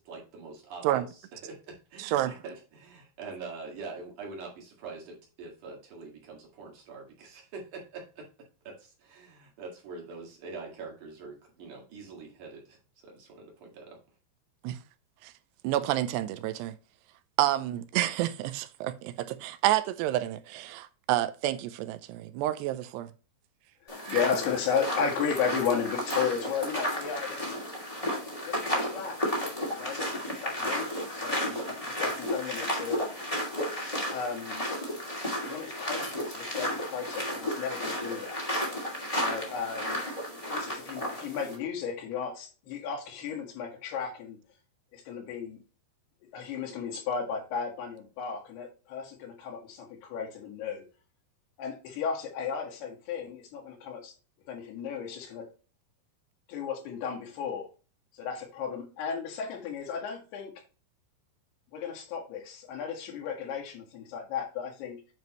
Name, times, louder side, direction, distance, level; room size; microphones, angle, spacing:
voice 1, 0.0-8.3 8.6-12.8 13.0-14.0, right 4 dB, 55° right, 3.0 m, -44 dB
voice 2, 2.0-2.3 14.6-14.8 15.2-15.3 15.6-16.8 17.4-23.1 24.0-24.2, right 14 dB, 85° right, 2.7 m, -29 dB
voice 3, 23.8-27.6 28.5-29.4 29.7-33.0 34.1-34.7 35.4-38.4 39.1-40.0 40.5-44.4 44.9-45.6 46.3-50.8 51.6-54.1 54.5-55.5 56.5-57.7 58.1-60.5 61.7-65.0, left 7 dB, 75° left, 3.7 m, -34 dB
sound 1, 23.9-41.6, equal, 15° left, 1.1 m, -33 dB
9.3 x 5.2 x 3.0 m
omnidirectional pair, 4.8 m